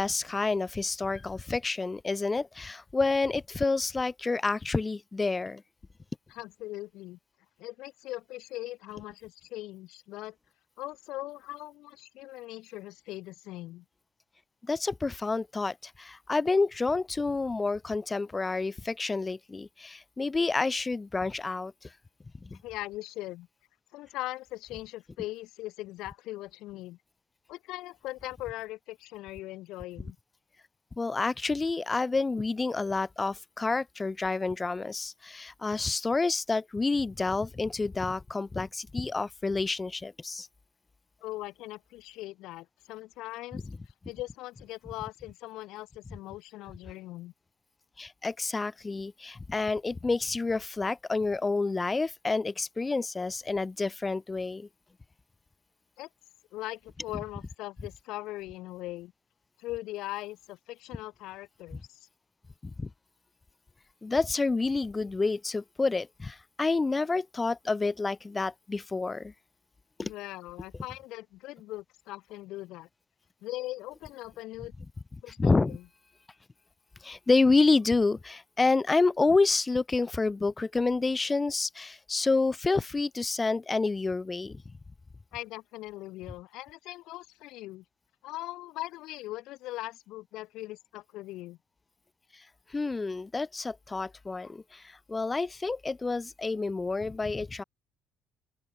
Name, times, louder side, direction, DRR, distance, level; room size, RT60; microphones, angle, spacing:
voice 1, 0.0-5.6 14.6-21.9 22.4-22.6 31.0-40.5 43.5-43.6 48.0-54.7 62.6-62.9 64.0-69.3 70.0-70.1 75.4-75.8 77.0-84.6 92.3-92.4 92.7-97.6, left 3 dB, 15° left, 0.8 m, -29 dB
voice 2, 6.3-7.2 7.6-10.4 10.8-13.8 22.6-23.5 23.9-27.0 27.5-30.2 41.2-43.6 44.1-47.3 56.0-56.1 56.5-59.1 59.6-62.1 70.0-72.9 73.4-74.7 75.2-75.8 85.3-87.8 88.2-91.6, left 17 dB, 75° left, 4.0 m, -40 dB
open air
cardioid pair, 130°, 0 cm